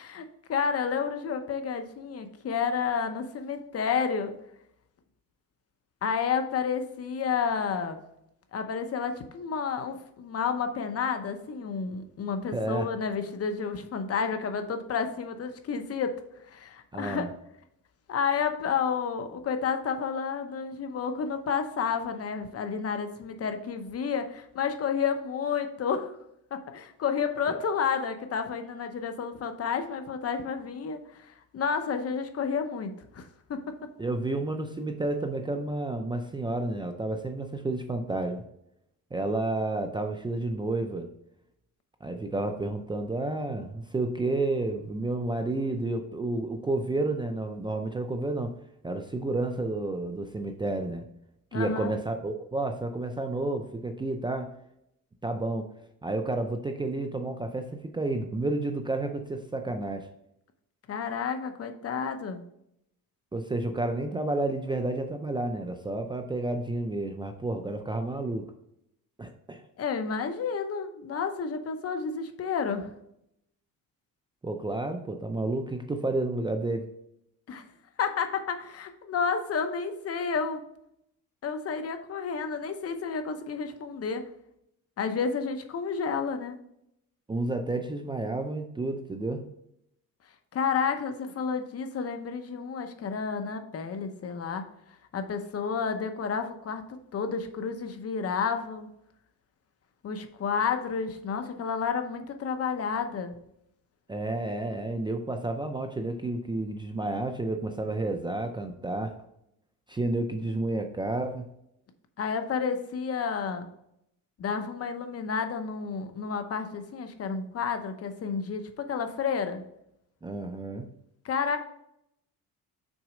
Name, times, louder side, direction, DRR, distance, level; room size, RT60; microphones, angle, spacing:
voice 1, 0.0-4.3 6.0-8.0 8.5-16.2 16.5-17.3 18.1-26.2 26.5-33.6 51.5-51.9 60.9-62.4 69.8-72.9 77.5-77.6 78.0-80.6 81.4-84.2 85.0-86.6 90.5-94.6 95.1-96.9 97.1-98.9 100.0-103.3 112.2-113.7 114.4-119.6 121.2-121.6, left 6 dB, 45° left, 7 dB, 0.8 m, -30 dB
voice 2, 12.5-12.9 16.9-17.3 27.5-27.6 34.0-38.4 39.1-41.1 42.0-48.5 48.8-51.0 51.5-54.5 55.2-55.7 56.0-60.1 63.3-68.5 69.2-69.6 74.4-76.9 87.3-89.4 104.1-109.2 109.9-111.5 120.2-120.9, right 2 dB, 15° right, 5 dB, 0.4 m, -31 dB
6.2 x 4.1 x 4.9 m, 0.78 s
cardioid pair, 130°, 35 cm